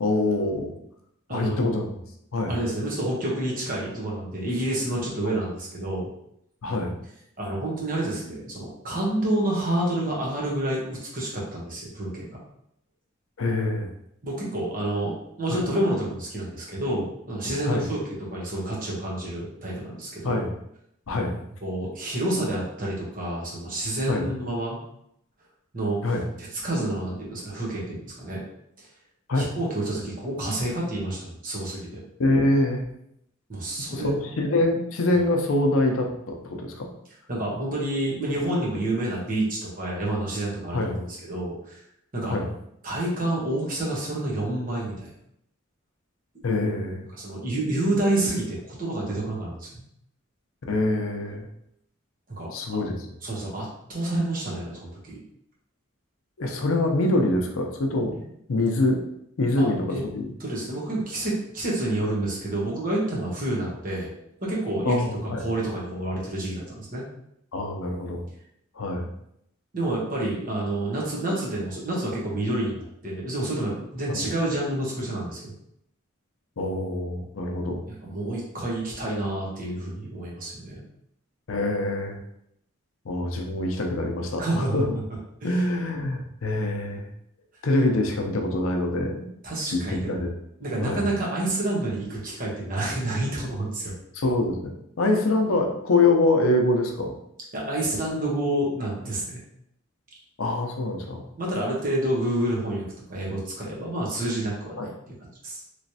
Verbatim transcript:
おー。あ、行ったことあります。はい。あれですね、むしろ北極に近いところなんで、イギリスのちょっと上なんですけど、はい。あの、本当にあれですね、その感動のハードルが上がるぐらい美しかったんですよ、風景が。へえ。僕結構、あの、もちろん食べ物とかも好きなんですけど、あの自然のはい。風景とかにすごい価値を感じるタイプなんですけはい。ど、はい。こう、広さであったりとか、その自然はい。のままのはい。手つかずのなんていうんですか、風景っていうんですかね。飛はい。行機を落ちた時、ここ火星かって言いましたね、すごすぎて。ええ。もうそれ、その自然、自然が壮大だったってことですか？なんか本当に、まあ日本にも有名なビーチとか山の自然とかあるはい。と思うんですけど、なんかはい。体感大きさがそれのよんばいみたいな。ええ。なんかその雄雄大すぎて言葉が出てこなかったんですよ。ええ。なんか、あ、すごいです。そうそう、圧倒されましたね、その時。え、それは緑ですか？それとも水、あ、湖とかえっそういう。とですね、僕季節、季節によるんですけど、僕が行ったのは冬なので、まあ、結構ああ、雪とかはい。氷とかに覆われてる時期だったんですね。ああ、なるほど。はい。でもやっぱり、あの、夏、夏でも、夏は結構緑になって、でもそれとも全はい。然違うジャンルの美しさなんですよ。おー、なるほど。やっぱもう一回行きたいなっていうふうに思いますよね。ええ。ああ、自分も行きたくなりました。ええ。テレビでしか見たことないので、確行っかにね、てみたいです。なんかなかはい。なかアイスランドに行く機会ってない、ないと思うんですよ。そうですね。アイスランドは公用語は英語ですか？いや、アイスランド語なんですね。ああ、そうなんですか。まあ、ただある程度 Google 翻訳とか英語を使えば、まあ通じなくはないっはい。ていう感じです。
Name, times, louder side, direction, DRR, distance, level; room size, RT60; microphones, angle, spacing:
voice 1, 0.0-0.7 1.3-1.8 2.3-2.5 5.2-5.4 6.6-6.9 13.4-13.9 15.5-15.6 17.7-17.8 20.2-20.5 21.1-21.3 24.1-24.2 26.0-26.2 29.3-29.5 32.2-32.8 33.9-36.9 40.7-41.0 42.3-42.5 46.4-47.1 50.7-51.5 52.5-52.9 56.4-58.2 58.5-59.0 59.4-59.9 60.1-60.3 64.9-65.4 67.5-68.2 68.8-69.1 74.1-74.2 76.6-77.8 81.5-82.2 83.1-84.5 84.7-85.0 85.4-87.1 87.6-89.3 89.7-90.3 90.8-91.0 94.1-94.7 95.0-97.2 100.4-101.2 104.8-104.9, left 2 dB, 80° left, 3 dB, 0.6 m, -24 dB
voice 2, 2.5-6.1 7.4-12.4 14.2-18.0 18.3-20.4 21.6-24.8 25.7-28.4 28.8-28.9 29.3-32.0 33.5-34.1 37.3-41.8 42.1-42.3 42.8-45.1 47.1-49.8 52.3-52.8 53.2-55.2 59.5-60.0 60.4-64.1 64.4-67.0 69.7-75.5 78.0-80.8 84.4-84.8 85.4-85.7 89.4-90.1 90.6-93.9 97.5-99.4 101.4-102.8 103.1-105.1 105.4-105.6, right 1 dB, 45° right, -4 dB, 1.0 m, -29 dB
3.1 x 3.0 x 2.7 m, 0.76 s
head